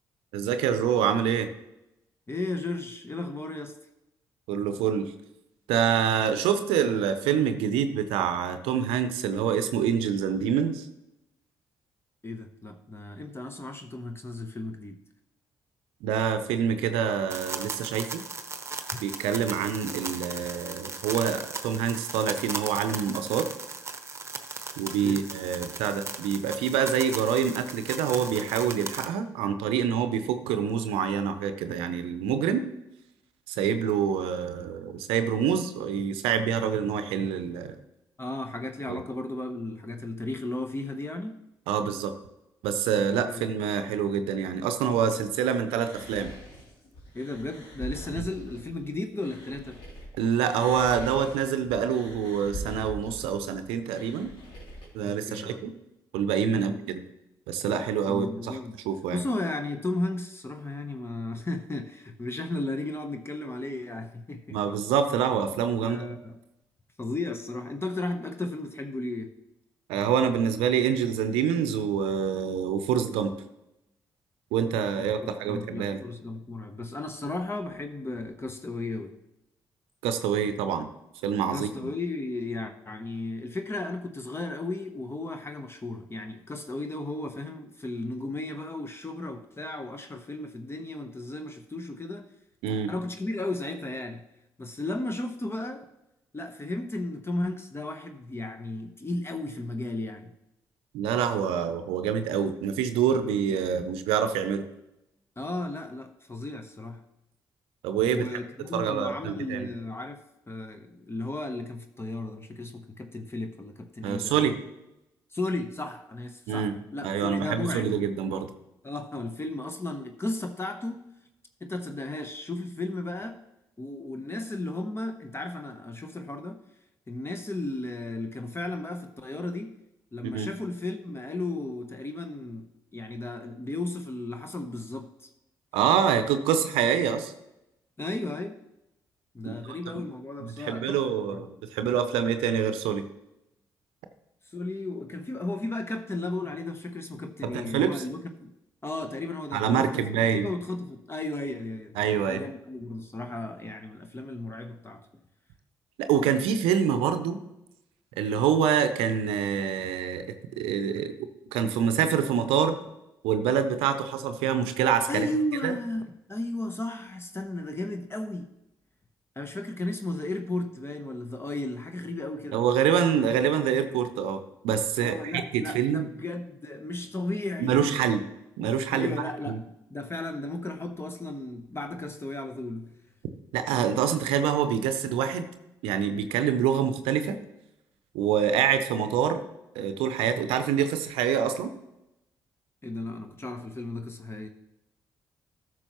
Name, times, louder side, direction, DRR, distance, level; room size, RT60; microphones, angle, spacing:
voice 1, 0.3-1.5 4.5-5.1 5.7-10.9 16.0-18.2 19.0-23.5 24.8-32.6 33.5-37.8 38.9-39.0 41.7-42.1 42.6-46.3 48.1-48.2 50.2-54.3 54.9-55.7 56.1-57.0 57.5-58.6 58.8-59.2 64.5-66.0 69.9-73.3 74.5-76.0 80.0-80.9 81.2-81.9 92.6-92.9 100.9-104.7 107.8-108.2 108.7-109.7 114.0-114.5 116.5-116.7 117.0-118.5 130.2-130.5 135.7-137.3 139.5-139.6 140.6-143.0 147.5-148.0 149.5-150.5 152.0-152.4 156.0-157.4 158.2-160.2 160.6-161.1 161.5-162.8 163.2-165.3 165.6-165.7 172.5-176.1 177.6-178.2 178.6-179.1 179.5-179.6 183.5-185.5 185.8-187.4 188.1-189.4 189.7-191.7, right 8 dB, 75° right, 10 dB, 0.6 m, -26 dB
voice 2, 2.3-3.8 12.2-15.0 18.9-19.0 25.0-25.2 38.2-41.4 43.2-43.4 47.1-49.8 55.0-55.6 56.5-56.8 58.1-58.7 59.1-64.6 65.8-66.4 67.0-69.3 75.0-79.1 81.5-92.3 92.9-94.2 94.6-95.9 96.3-100.3 105.4-107.0 108.1-114.6 115.3-118.1 118.8-121.0 121.6-123.4 123.8-126.6 127.1-129.7 130.1-135.3 138.0-138.6 139.3-141.5 144.4-148.5 148.8-152.0 152.3-155.1 165.1-168.5 169.4-172.6 175.0-177.8 178.9-179.6 179.9-182.9 192.8-194.5, left 2 dB, 25° left, 7 dB, 0.9 m, -34 dB
sound 1, 17.3-29.1, right 4 dB, 30° right, 1.0 m, -37 dB
sound 2, 45.7-50.1 50.4-54.9, equal, 60° left, 3.0 m, -42 dB
14.0 x 6.1 x 3.0 m, 0.89 s
hypercardioid pair, 40°, 10 cm